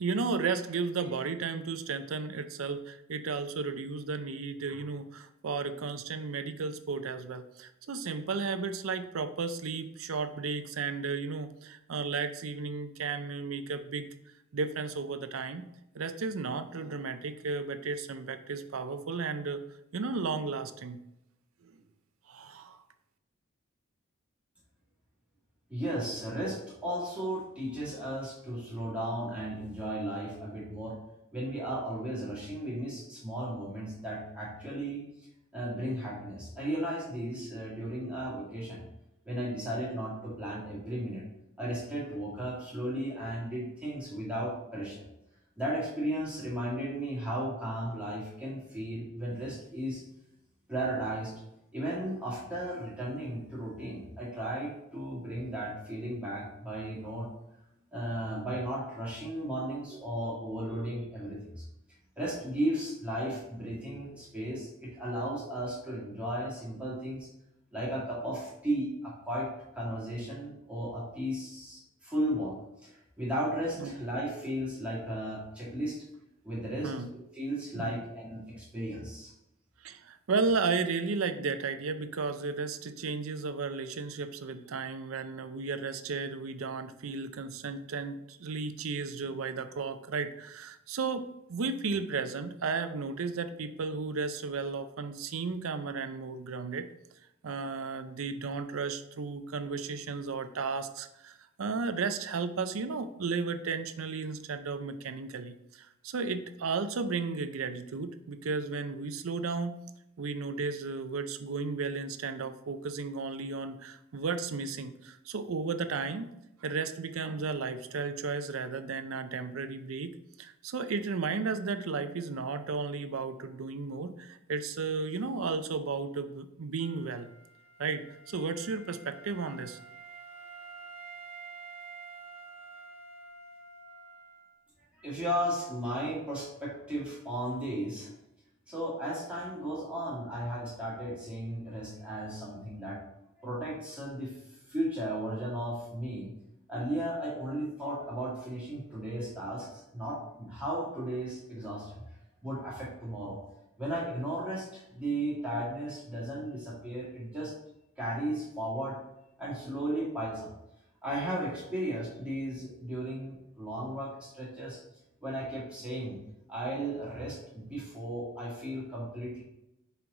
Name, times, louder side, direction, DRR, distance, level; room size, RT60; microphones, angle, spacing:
voice 1, 0.0-14.1 14.5-15.6 15.9-19.6 19.9-21.0 21.6-21.8 22.3-22.8 73.8-73.9 76.8-77.1 77.7-78.0 79.8-96.9 97.4-109.8 110.2-116.3 116.6-127.3 127.8-129.8, right 4 dB, 85° right, 10 dB, 0.5 m, -34 dB
voice 2, 25.7-31.0 31.3-35.0 35.5-38.9 39.3-41.2 41.6-45.0 45.6-50.0 50.7-51.3 51.7-57.3 57.9-61.6 62.2-67.3 67.7-69.5 69.7-72.5 72.8-72.9 73.2-76.0 76.4-79.3 135.0-138.1 138.7-143.0 143.4-144.3 144.7-146.3 146.7-152.0 152.4-153.4 153.8-157.5 158.0-159.0 159.4-160.5 161.0-164.8 165.2-166.2 166.5-169.4, right 1 dB, 5° right, -7 dB, 2.0 m, -35 dB
Wind instrument woodwind instrument, 126.8-134.5, right 4 dB, 30° right, 1.0 m, -49 dB
5.7 x 4.5 x 3.9 m, 0.86 s
head